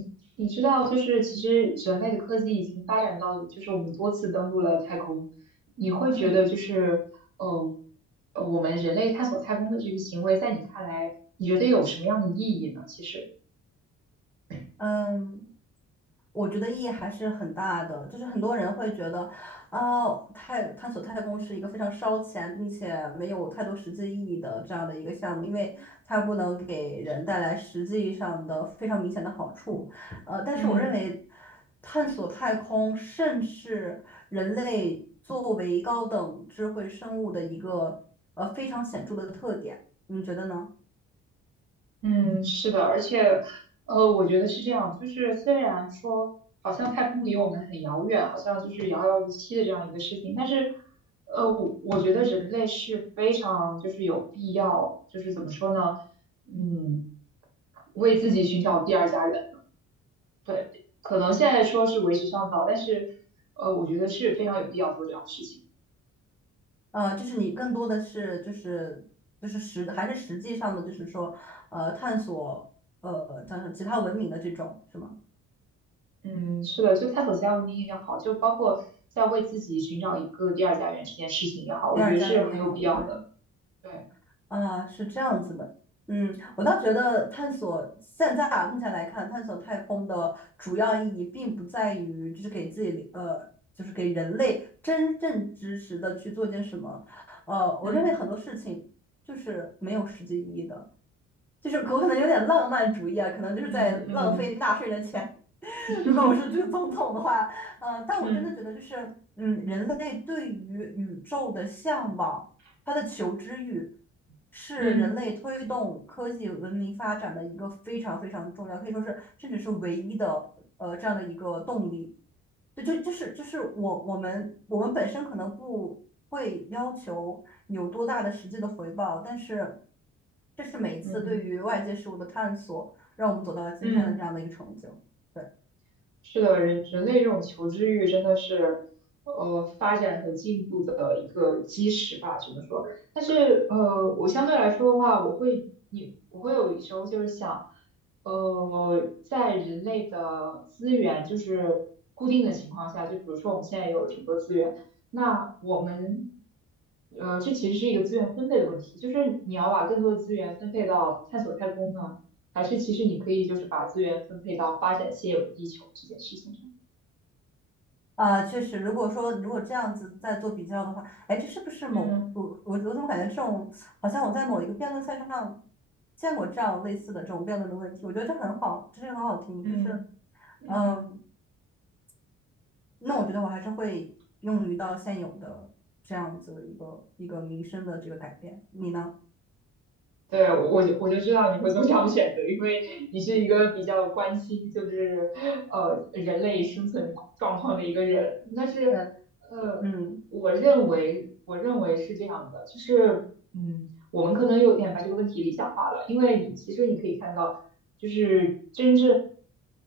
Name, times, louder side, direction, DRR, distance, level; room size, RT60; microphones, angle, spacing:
voice 1, 0.4-5.3 5.8-7.0 7.4-7.7 8.3-11.1 11.4-13.3 14.5-14.6 30.5-30.9 42.0-43.6 43.9-46.3 46.6-50.7 51.3-56.0 56.5-57.0 57.9-59.4 60.5-60.7 61.0-63.1 63.6-65.6 76.2-78.8 79.2-83.2 83.8-84.0 97.8-98.0 103.7-104.4 105.9-106.3 108.2-108.4 114.8-115.1 131.0-131.5 133.8-134.1 136.2-138.8 139.3-145.6 145.9-147.6 148.2-151.8 152.2-154.7 155.1-156.3 157.1-162.1 162.5-165.8 166.1-166.5 171.9-172.2 179.6-180.0 180.6-181.1 190.3-197.1 197.4-199.0 199.5-199.8 200.3-203.2 203.5-203.9 204.1-207.6 208.0-209.1, right 3 dB, 90° right, 0 dB, 1.1 m, -26 dB
voice 2, 6.1-6.4 14.8-15.5 16.3-35.0 35.3-38.0 38.4-39.8 40.1-40.7 66.9-69.0 69.4-72.6 73.0-75.1 81.9-83.2 84.5-85.7 86.1-87.9 88.2-93.5 93.8-98.8 99.3-100.8 101.6-105.3 105.6-109.1 109.4-112.4 112.9-113.9 114.5-120.5 120.8-122.1 122.8-126.0 126.3-129.7 130.6-132.9 133.2-135.0 135.4-135.5 168.2-175.6 176.2-180.0 180.4-181.2 183.0-184.1 184.4-185.7 186.1-189.1 198.4-198.6 198.9-199.1 199.8-200.2, equal, 5° left, 3 dB, 0.5 m, -30 dB
3.6 x 2.4 x 2.2 m, 0.41 s
cardioid pair, 90°, 30 cm